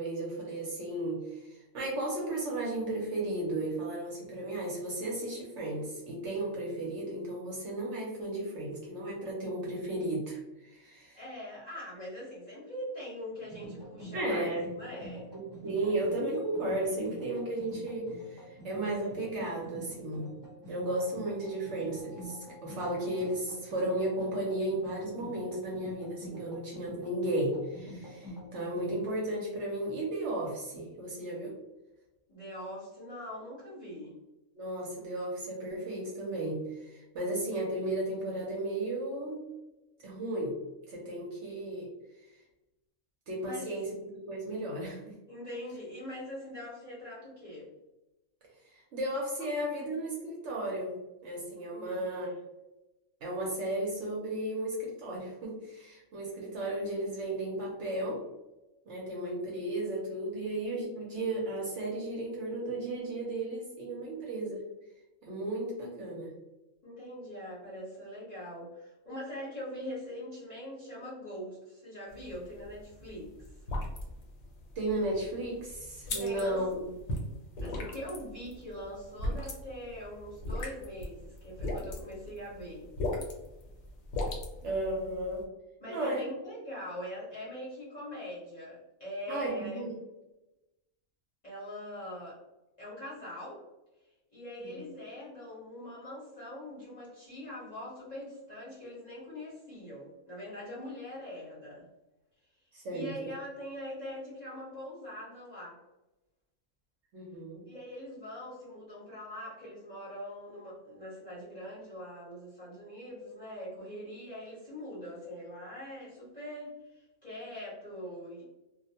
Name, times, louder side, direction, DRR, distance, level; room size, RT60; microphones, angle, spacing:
voice 1, 0.0-11.2 14.1-14.7 15.3-20.3 20.7-31.6 34.6-39.5 40.0-40.6 40.9-41.9 43.3-45.2 48.7-51.0 51.2-52.3 53.2-58.2 58.9-64.7 65.2-66.3 74.8-76.8 84.6-85.5 85.9-86.3 89.3-89.9 94.6-94.8 102.7-103.3 107.1-107.6, right 1 dB, 60° right, -3 dB, 0.8 m, -34 dB
voice 2, 11.1-15.3 32.3-34.2 43.4-43.7 45.3-47.7 49.7-49.8 51.7-52.0 66.8-73.7 76.1-76.6 77.6-82.9 85.8-89.8 91.4-92.4 92.8-93.6 94.3-101.8 102.9-105.8 107.6-118.4, left 1 dB, 35° left, -8 dB, 0.7 m, -42 dB
sound 1, 13.4-29.2, right 1 dB, 5° left, 0.8 m, -46 dB
sound 2, 72.1-85.4, left 1 dB, 75° left, 1.0 m, -39 dB
2.4 x 2.1 x 2.7 m, 0.99 s
omnidirectional pair, 1.5 m